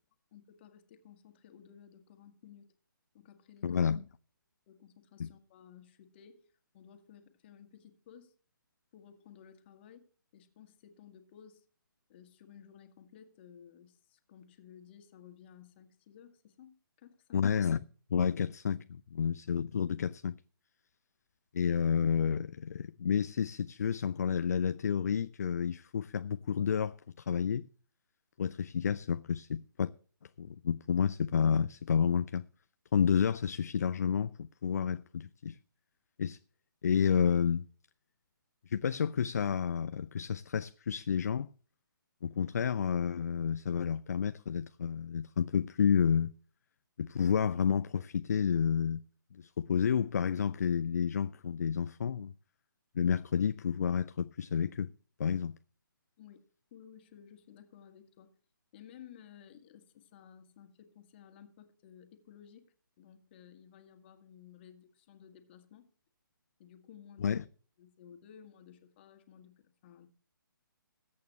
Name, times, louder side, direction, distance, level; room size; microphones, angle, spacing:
voice 1, 0.3-2.7 3.1-3.8 4.7-6.5 6.7-8.3 8.9-10.1 10.3-11.7 12.1-17.5 56.2-56.4 56.7-58.3 58.7-62.7 63.0-65.9 66.6-67.4 67.8-70.1, left 9 dB, 30° left, 1.8 m, -56 dB
voice 2, 3.6-4.0 5.2-5.3 17.3-17.8 18.1-20.4 21.5-27.7 28.4-29.9 30.4-32.4 32.9-35.6 36.2-36.4 36.8-37.6 38.7-41.5 42.2-46.3 47.0-49.0 49.3-52.3 53.0-54.9 55.2-55.6 67.2-67.4, left 7 dB, 45° left, 0.5 m, -30 dB
21.0 x 8.6 x 3.0 m
figure-of-eight pair, 135°, 12 cm